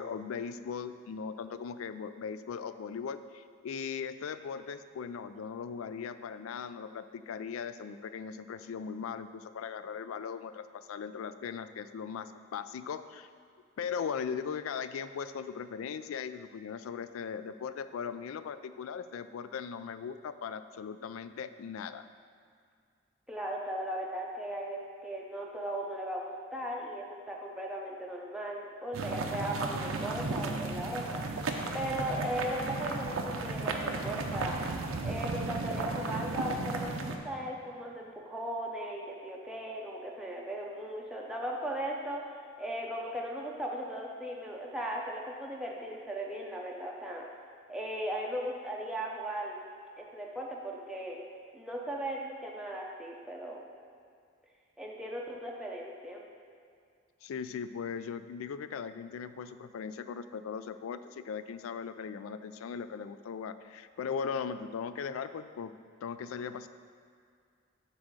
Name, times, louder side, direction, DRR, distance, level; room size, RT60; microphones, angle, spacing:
voice 1, 0.0-13.3 13.8-22.1 57.2-65.7 66.0-66.7, left 6 dB, 90° left, 12 dB, 0.3 m, -39 dB
voice 2, 23.3-34.6 35.0-42.2 42.6-47.3 47.7-49.6 50.0-51.2 51.5-53.6 54.8-56.2, right 1 dB, 5° right, -3 dB, 0.5 m, -37 dB
sound 1, 28.9-37.2, right 3 dB, 85° right, 0.6 m, -34 dB
7.5 x 3.6 x 6.5 m, 2.2 s
head